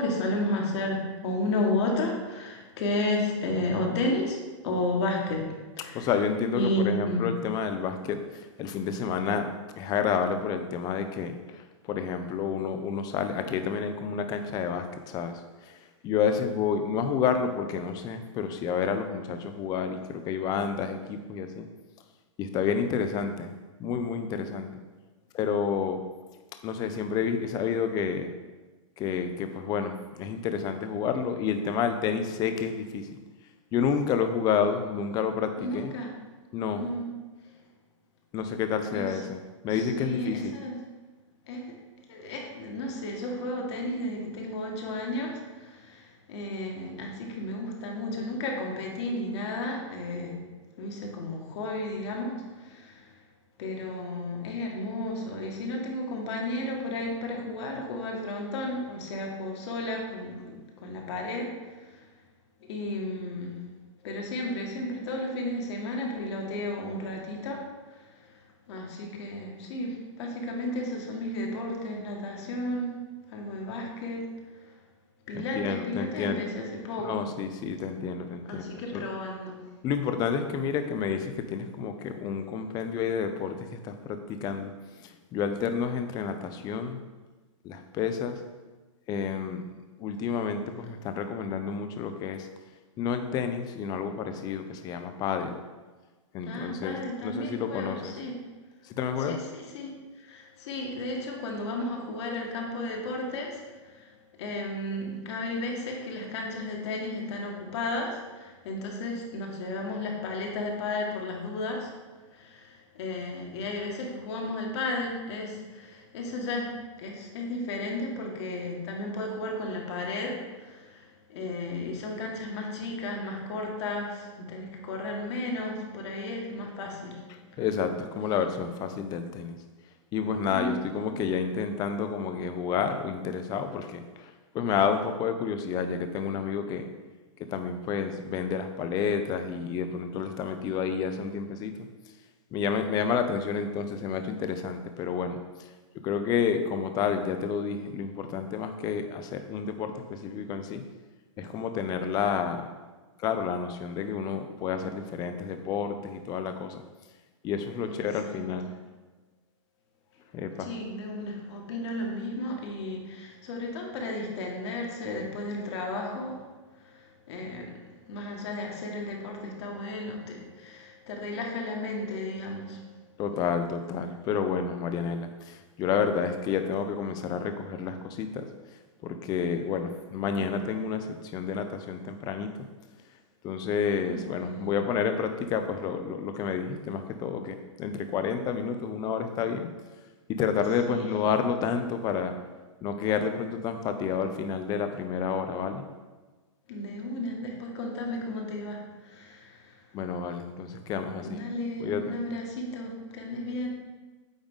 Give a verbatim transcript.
que solemos hacer o uno u otro, que es eh, o tenis o básquet. O sea, yo entiendo que, por Y ejemplo, el tema del básquet, el fin de semana es agradable por el tema de que, por ejemplo, uno, uno sale, aquí también hay como una cancha de básquet, ¿sabes? Yo a veces voy, no a jugarlo porque no sé, pero sí a ver a los muchachos jugar y creo que hay bandas, equipos y así. Y está bien interesante, muy, muy interesante. Pero, no sé, siempre he he sabido que, que, que, pues bueno, es interesante jugarlo. Y el tema del tenis sé que es difícil. Yo nunca lo he jugado, nunca lo practiqué. nunca. No, No. no sé qué tal sea Pues ese. Me dicen que es sí, eso difícil. es, es- es- no sé, yo juego tenis desde que tengo ocho años, eh, así que me gusta mucho. Nunca competí ni nada, eh, lo hice como hobby, digamos, pero es hermoso. Y si no tengo compañero por ahí para jugar, juego al frontón, o sea, juego sola con, con la pared. Y, mm, pero siempre, siempre, todos los fines de semana piloteo un ratito. Así que sí, básicamente esos son mis deportes, natación, algo de básquet, Te pilates, entiendo, te pilates entiendo. empecé hace No, poco, sí, sí, te entiendo, te entiendo. así que Lo, probando. lo importante es que mira que me dices que tienes como que un compendio ahí de deportes que estás practicando. Yo alterno es entre natación, las pesas. em, últimamente pues me están recomendando mucho lo que es, no el tenis, sino algo parecido que se llama pádel. Ah, Entonces, pádel no sé si también lo juego, conoces. sí. ¿Sí también Sí, juegas? sí, sí. Sí, de hecho cuando vamos a jugar al campo de deportes, em, hay veces que las canchas de tenis están ocupadas, entonces nos llevamos las paletas de pádel por las dudas, eh, y hay veces que jugamos al pádel. Es, eso ya es, es diferente porque también puedes jugar con la pared, eh, y son canchas más chicas, más cortas, tenés que correr menos, por ahí es más fácil. Exacto, es como la versión fácil del tenis. Y pues nada, yo estoy Mm. como que ya intentando como que jugar o interesado porque pues me ha dado un poco de curiosidad ya que tengo un amigo que, que también pues vende las paletas y de pronto le está metido ahí ya hace un tiempecito. Me llama, me llama la atención entonces, se me ha hecho interesante, pero bueno, yo creo que como tal, ya te lo dije, lo importante más que hacer un deporte específico en sí es como tener la, claro, la noción de que uno puede hacer diferentes deportes y toda la cosa. Y eso es lo chévere al final. Sí. Epa, Sí, de una, opino lo mismo y sobre todo para distenderse después del trabajo, eh, más allá de hacer el deporte está bueno, te, te relaja la mente, digamos. total, total. Pero bueno, Marianela, yo la verdad es que ya tengo que comenzar a recoger las cositas porque, bueno, mañana tengo una sección de natación tempranito. Entonces, bueno, voy a poner en práctica pues lo, lo- lo que me dijiste más que todo, que entre cuarenta minutos, una hora está bien y tratar de pues no Sí, darlo tanto para no quedar de pronto tan fatigado al final de la primera hora, ¿vale? de una, después contame cómo te va. Bueno, vale, entonces quedamos así. Dale, un Cuídate. abracito, que andes bien.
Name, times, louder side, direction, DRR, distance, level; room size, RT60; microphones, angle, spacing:
voice 1, 0.0-4.4 4.6-6.1 6.6-7.3 35.6-36.1 36.7-37.0 38.9-39.2 39.7-40.8 41.5-41.7 42.1-50.4 50.8-53.1 53.6-62.1 62.6-63.6 64.0-67.6 67.9-72.9 73.3-74.3 74.5-74.7 75.3-77.2 78.4-79.6 96.4-98.4 99.2-111.9 112.3-116.7 117.0-127.2 127.5-127.6 130.5-130.8 157.9-158.4 160.6-166.4 166.7-167.8 168.1-172.8 184.1-184.8 190.9-191.0 196.7-199.9 201.2-203.7, left 2 dB, 55° left, 0 dB, 1.5 m, -33 dB
voice 2, 5.9-21.7 22.4-24.7 25.3-26.0 26.6-28.3 29.0-33.1 33.7-35.9 36.5-36.8 38.3-39.4 39.6-40.5 75.3-76.5 77.0-79.1 79.8-84.7 85.0-87.0 87.6-88.4 89.1-89.6 90.0-92.5 93.0-95.6 96.3-98.1 98.9-99.4 127.3-129.6 130.1-136.9 137.4-141.8 142.5-145.4 146.0-150.8 151.4-152.7 153.2-156.8 157.4-158.7 160.3-160.7 173.2-178.5 179.0-182.5 183.4-189.7 190.3-192.3 192.8-195.8 199.9-201.4 201.8-202.2, left 6 dB, 25° left, 7 dB, 0.5 m, -30 dB
8.8 x 3.8 x 3.6 m, 1.3 s
hypercardioid pair, 145°, 17 cm